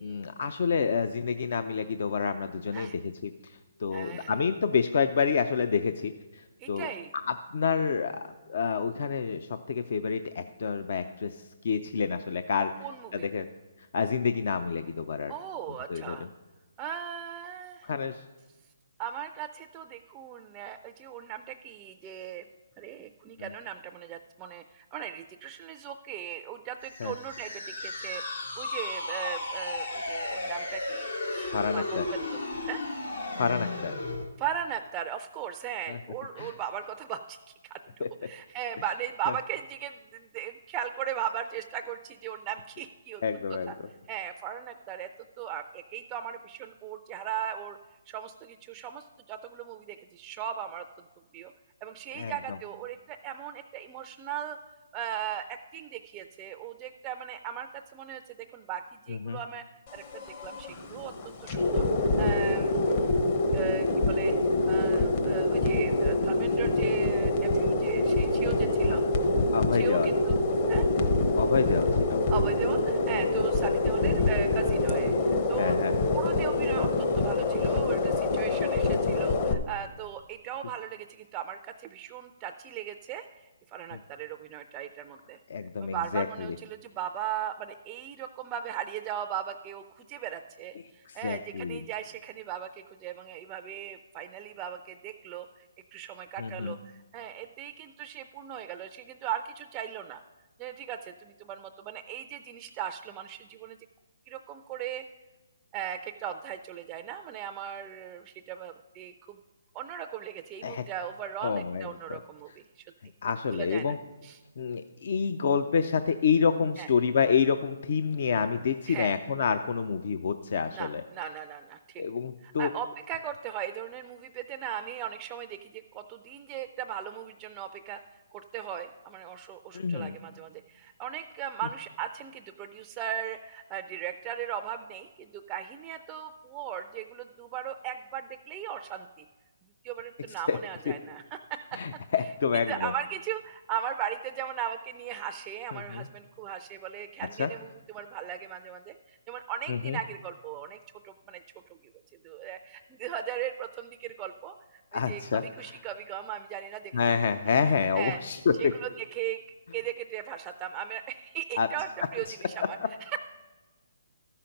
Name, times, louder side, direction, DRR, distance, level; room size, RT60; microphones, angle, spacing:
voice 1, 0.0-6.9 7.3-8.2 8.5-12.7 13.1-13.5 13.8-15.3 15.9-16.2 17.8-18.2 23.4-23.5 27.0-27.1 31.5-32.1 33.4-33.9 35.9-36.0 36.4-36.5 38.0-38.1 39.3-39.4 43.2-43.7 52.2-52.6 59.1-59.4 69.5-70.1 71.3-72.2 75.6-75.9 85.5-86.5 91.1-91.8 96.4-96.7 110.6-110.8 111.4-112.2 113.2-114.0 114.6-121.0 122.0-122.7 129.7-130.1 140.5-140.6 140.9-141.0 141.7-142.9 145.7-146.1 147.4-147.5 149.7-150.0 154.9-155.8 156.9-158.7 161.6-161.7 162.3-162.4, left 6 dB, 55° left, 10 dB, 0.4 m, -28 dB
voice 2, 3.9-4.4 6.6-7.1 12.8-13.3 15.3-16.3 16.8-17.9 19.0-22.4 22.8-28.2 28.6-32.0 32.6-32.8 34.4-37.4 37.6-43.2 43.7-43.8 44.1-45.1 45.4-47.8 48.1-50.9 51.3-51.5 51.8-54.6 54.9-58.2 58.5-59.6 59.9-61.9 62.2-64.3 64.7-69.0 69.8-70.4 70.7-70.9 72.3-75.7 76.1-85.4 85.8-95.7 95.9-100.2 100.6-103.8 104.3-105.1 105.7-109.4 109.7-112.9 113.5-113.9 114.2-114.4 116.8-116.9 118.9-119.1 120.7-122.0 122.4-128.0 128.3-139.3 139.8-141.8 142.7-150.8 151.0-151.4 152.2-157.0 157.9-158.2 158.6-159.4 159.7-163.2, right 10 dB, 20° right, 7 dB, 0.4 m, -38 dB
Time Travel - Present, 26.8-34.3, left 2 dB, 85° left, 1.8 m, -34 dB
sound 1, 59.9-79.5, left 2 dB, 35° left, 0.9 m, -26 dB
13.0 x 5.7 x 5.2 m, 1.2 s
hypercardioid pair, 150°, 0 cm